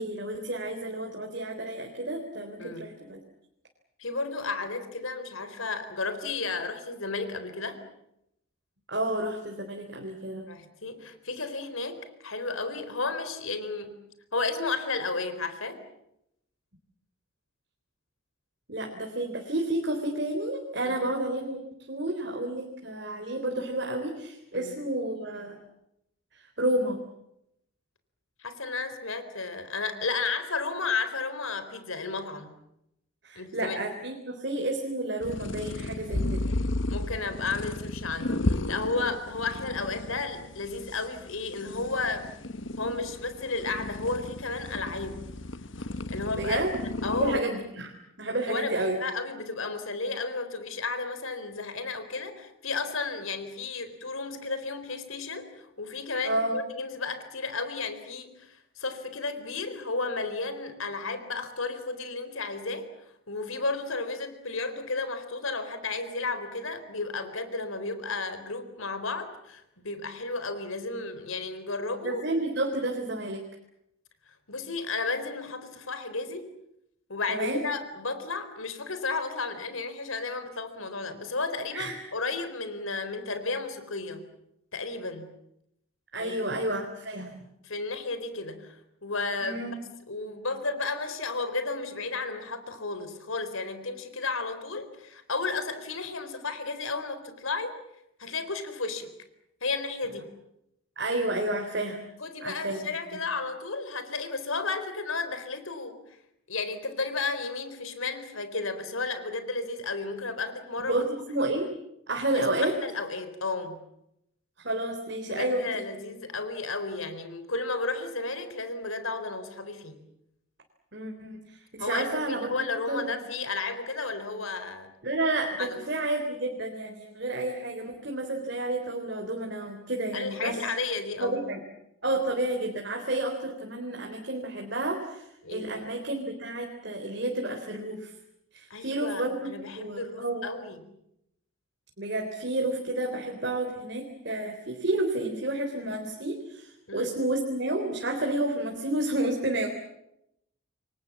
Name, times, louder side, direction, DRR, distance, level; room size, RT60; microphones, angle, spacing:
voice 1, 0.0-3.2 8.9-10.4 18.7-21.6 21.9-25.6 26.3-27.0 33.2-36.5 46.3-46.7 47.2-47.9 48.2-49.0 56.2-56.6 72.0-73.4 77.3-77.6 81.7-82.0 86.1-87.3 89.4-89.8 101.0-102.0 102.4-102.8 103.1-103.2 110.9-111.7 112.1-112.7 114.6-115.8 120.9-122.6 122.9-123.1 125.0-130.6 131.2-131.6 132.0-135.3 135.5-138.1 138.5-140.5 142.0-149.7, right 1 dB, 55° right, 2 dB, 3.7 m, -30 dB
voice 2, 2.6-2.9 4.0-7.8 10.5-14.0 14.3-15.8 20.9-21.0 24.5-24.7 28.4-32.5 33.4-33.8 36.9-42.3 42.8-45.2 46.1-47.4 48.5-62.9 63.3-72.2 74.5-76.5 77.1-84.2 84.7-85.3 86.2-86.5 87.6-89.8 90.1-97.7 98.2-99.1 99.6-100.3 102.2-106.0 106.5-111.0 112.3-113.8 115.3-119.9 121.8-124.9 125.6-125.8 130.1-131.4 135.4-135.9 138.7-140.8 146.9-147.1, left 3 dB, 80° left, 10 dB, 4.1 m, -33 dB
sound 1, 35.2-47.4, left 2 dB, 65° left, 1.3 m, -34 dB
29.0 x 24.0 x 7.3 m, 0.79 s
head